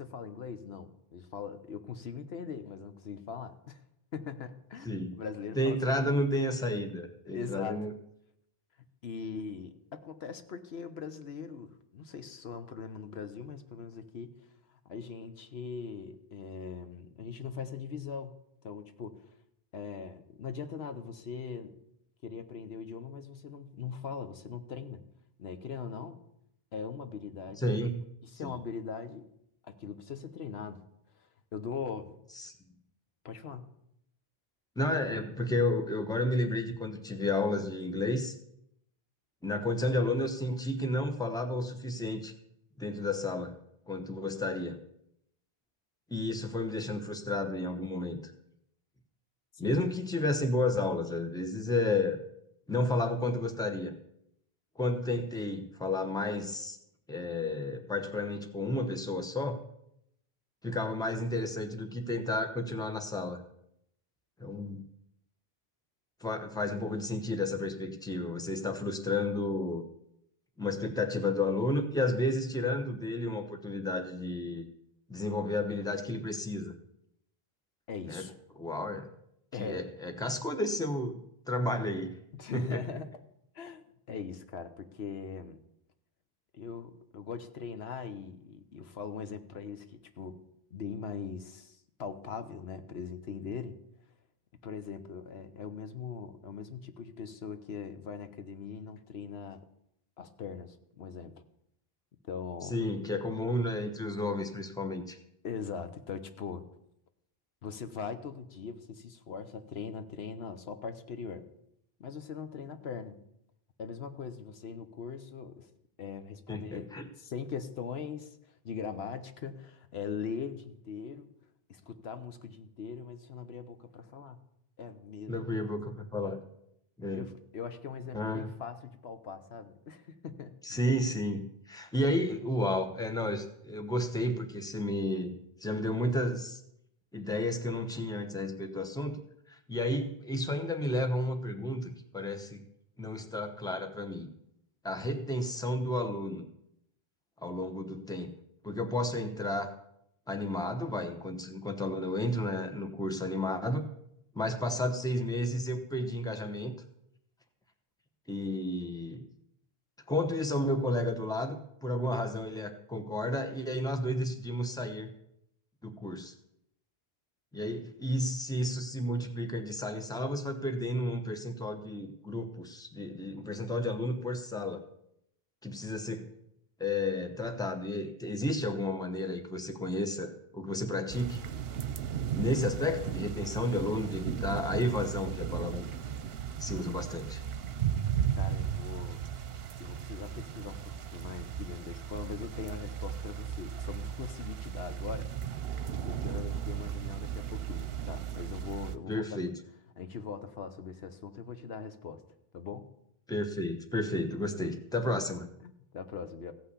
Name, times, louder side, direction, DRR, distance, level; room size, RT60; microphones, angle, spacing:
voice 1, 0.0-3.8 4.1-6.1 7.2-7.8 9.0-14.4 14.7-18.3 18.6-19.2 19.7-21.8 22.2-25.0 25.4-26.2 26.7-27.7 28.2-29.3 29.7-30.8 31.5-32.2 33.2-33.6 49.5-49.8 77.9-78.3 79.5-79.8 82.3-83.1 83.5-85.6 86.5-90.4 90.7-93.8 94.6-99.6 100.2-101.4 102.2-102.8 105.4-106.6 107.6-111.5 112.0-113.2 113.8-115.7 116.0-116.9 117.2-121.3 121.7-124.4 124.8-125.3 127.1-130.8 188.3-189.2 189.8-195.3 196.0-199.4 200.0-202.2 202.5-202.9 205.6-206.5, left 6 dB, 85° left, 10 dB, 1.2 m, -41 dB
voice 2, 4.8-5.1 5.6-7.9 27.6-28.0 28.4-28.5 32.4-32.5 34.8-38.3 39.4-42.3 42.8-43.6 43.9-44.8 46.1-48.3 49.6-52.2 52.7-54.0 54.8-56.8 57.1-59.6 60.6-63.4 64.4-64.9 66.2-69.8 70.6-74.7 75.1-76.8 78.1-78.2 78.6-79.1 79.6-82.1 82.5-82.8 102.7-105.2 116.5-117.1 125.3-126.4 127.0-127.3 128.1-128.5 130.6-135.4 135.6-136.6 137.1-139.1 139.5-142.6 143.0-144.3 144.8-146.5 147.4-148.3 148.6-149.7 150.3-153.8 154.3-156.7 158.3-159.2 160.1-165.1 165.8-166.3 167.5-174.8 175.6-176.3 176.8-181.4 182.3-185.9 186.6-187.4 199.1-199.5 203.3-205.5, left 1 dB, 5° left, 6 dB, 1.0 m, -32 dB
sound 1, 181.1-199.0, right 9 dB, 75° right, 0.9 m, -35 dB
15.5 x 5.8 x 8.3 m, 0.77 s
omnidirectional pair, 1.0 m